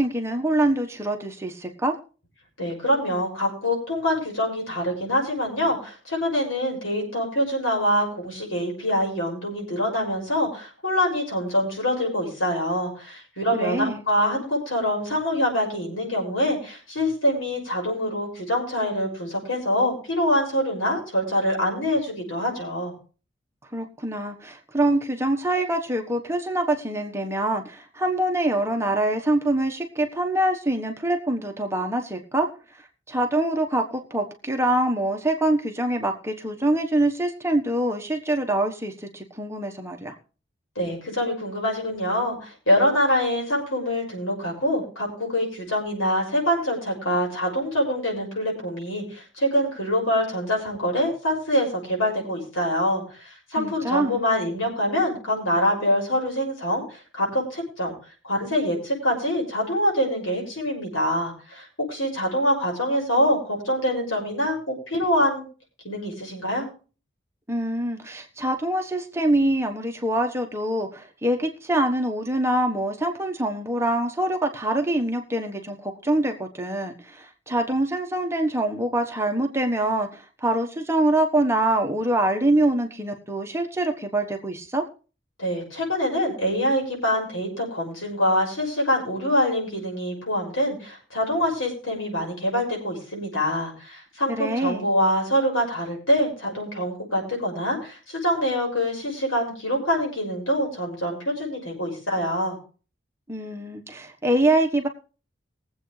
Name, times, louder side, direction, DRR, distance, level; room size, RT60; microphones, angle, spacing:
voice 1, 0.0-1.9 13.5-14.0 23.7-32.5 33.1-40.1 53.6-54.2 67.5-84.8 94.3-94.9 103.3-104.9, right 1 dB, 15° right, 3 dB, 1.2 m, -24 dB
voice 2, 2.6-22.9 40.7-57.9 58.2-65.4 65.8-66.7 85.4-102.6, equal, 85° left, 0 dB, 6.4 m, -25 dB
21.5 x 8.0 x 3.3 m, 0.36 s
head